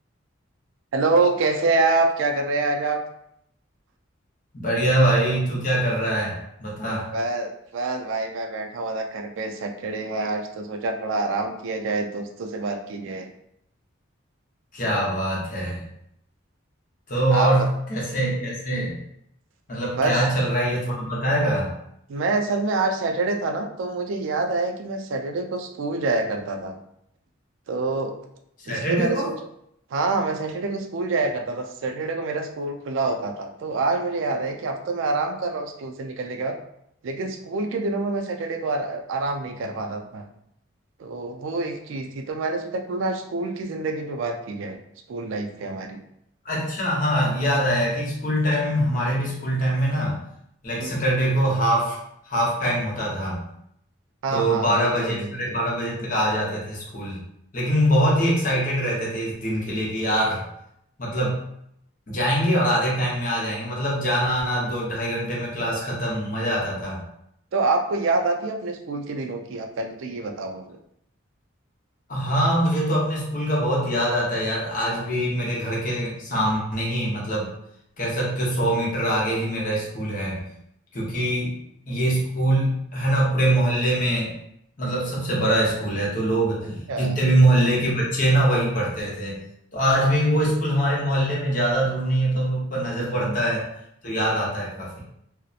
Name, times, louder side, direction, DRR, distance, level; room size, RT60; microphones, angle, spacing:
voice 1, 0.9-3.0 7.1-13.3 17.3-17.7 19.8-20.2 22.1-26.8 27.7-28.1 28.7-29.3 29.9-36.6 37.0-40.3 41.0-44.8 45.1-46.0 50.8-50.9 54.2-55.3 67.5-70.8 86.9-87.2 93.0-93.4, right 3 dB, 70° right, 5 dB, 0.3 m, -26 dB
voice 2, 4.5-7.1 14.7-15.8 17.1-19.0 19.7-21.7 28.6-29.3 46.4-50.2 50.6-52.0 52.3-53.4 54.3-57.2 57.5-60.4 61.0-61.4 62.1-67.0 72.1-77.5 78.0-80.5 80.9-81.5 81.9-84.3 84.8-89.4 89.7-93.6 94.0-95.0, right 1 dB, 40° left, -4 dB, 0.7 m, -23 dB
2.7 x 2.0 x 2.3 m, 0.75 s
head